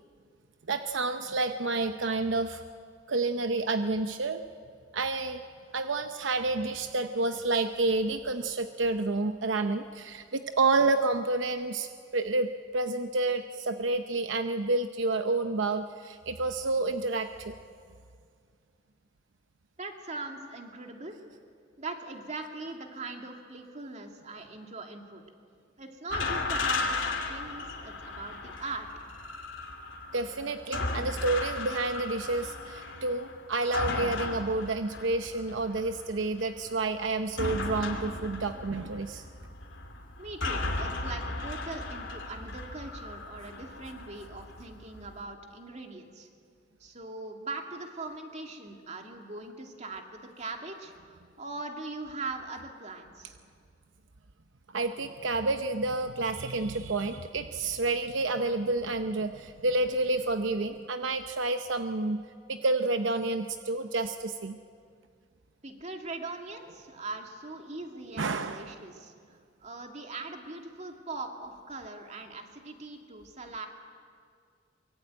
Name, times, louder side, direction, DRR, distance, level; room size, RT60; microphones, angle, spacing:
voice 1, 0.7-2.6 3.1-4.4 4.9-5.4 5.7-12.5 12.7-17.5 30.1-39.2 54.7-62.2 62.5-64.6 68.2-68.7, right 3 dB, 80° right, 8 dB, 0.8 m, -29 dB
voice 2, 19.8-21.1 21.8-25.2 25.8-28.9 40.2-46.3 46.8-53.3 65.6-73.7, right 3 dB, 40° right, 3 dB, 2.5 m, -41 dB
sound 1, 26.1-45.2, left 3 dB, 85° left, 2.6 m, -36 dB
23.5 x 23.0 x 9.0 m, 2.2 s
head